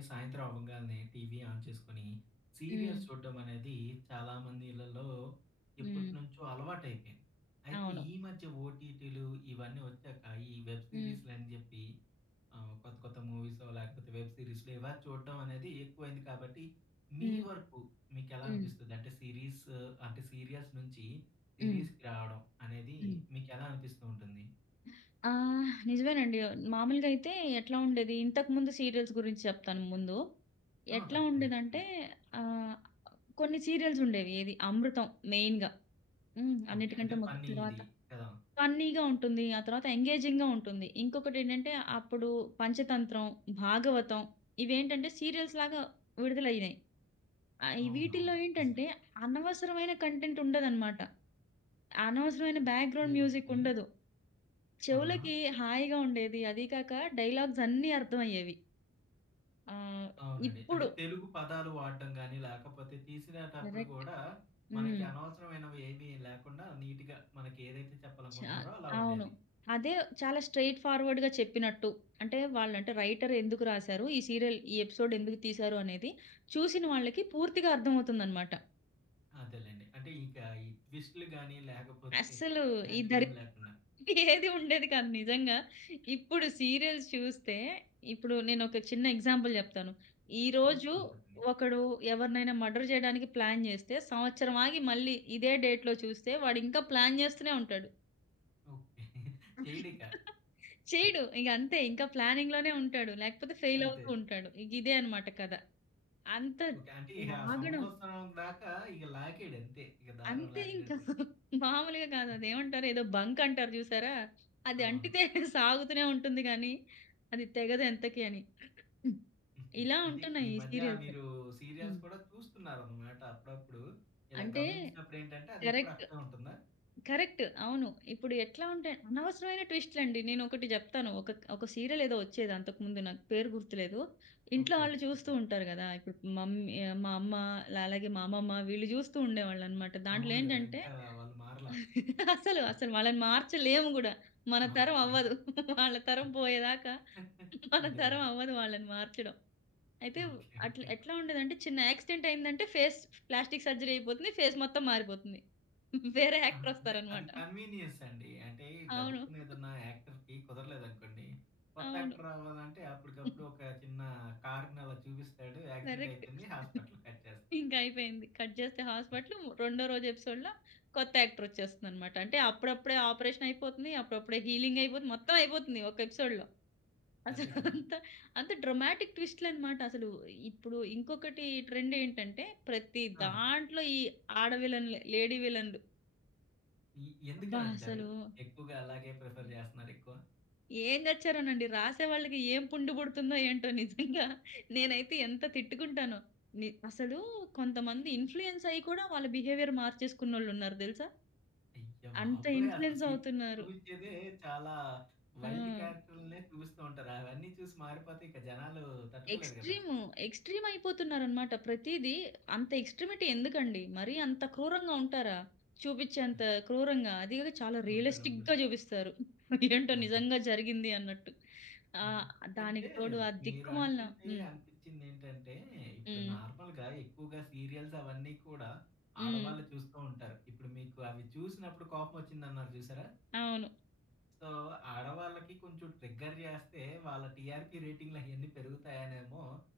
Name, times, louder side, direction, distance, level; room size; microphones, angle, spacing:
voice 1, 0.0-2.2 2.5-5.3 5.8-7.2 7.6-12.0 12.5-16.7 17.1-17.8 18.1-21.2 21.6-24.5 30.9-31.8 36.7-37.8 38.1-38.4 47.8-48.8 53.0-53.7 54.9-55.3 60.2-64.4 64.7-69.2 79.3-82.4 82.8-83.7 90.9-91.4 98.6-100.1 103.7-104.1 106.7-110.9 112.3-112.4 114.8-115.1 119.6-124.0 124.3-126.6 134.5-134.9 135.3-135.4 140.1-141.7 144.6-145.2 147.1-147.5 147.8-148.2 150.1-150.9 156.5-161.4 161.8-167.4 177.3-177.8 183.1-183.4 186.9-188.1 188.4-190.2 201.7-203.2 203.6-205.0 205.3-209.8 217.9-218.5 219.9-220.0 222.0-222.3 222.6-228.8 229.1-233.1 234.4-239.6, left 2 dB, ahead, 3.7 m, -47 dB
voice 2, 2.7-3.1 5.8-6.2 7.7-8.0 10.9-11.2 17.2-17.5 18.5-18.7 21.6-21.9 23.0-23.2 24.9-30.3 30.9-32.8 33.4-35.7 36.4-37.7 38.6-44.3 44.6-45.9 46.2-46.7 47.6-51.1 51.9-53.9 54.8-58.5 59.7-60.1 60.4-60.9 63.6-63.9 64.7-65.1 68.4-68.6 68.9-69.3 69.7-71.9 72.2-78.5 82.1-83.3 84.1-89.9 90.3-97.9 100.6-105.6 106.3-106.8 107.2-107.9 110.2-111.3 111.5-114.3 114.6-117.1 117.3-118.7 119.0-119.2 119.7-121.0 121.8-122.0 124.3-124.9 125.6-125.8 127.1-134.1 134.5-140.9 141.7-144.1 144.5-145.4 145.7-147.2 147.7-149.3 150.0-153.0 153.3-155.4 156.0-157.2 158.9-159.3 161.8-162.1 165.8-166.1 167.5-170.5 170.9-176.5 177.3-185.8 187.4-188.3 189.4-189.5 190.7-196.2 196.5-201.1 202.1-203.7 205.4-205.9 209.3-215.5 215.8-219.1 219.5-224.5 226.1-226.4 229.2-229.6 233.3-233.7, left 5 dB, 35° left, 0.4 m, -35 dB
8.3 x 4.9 x 3.4 m
head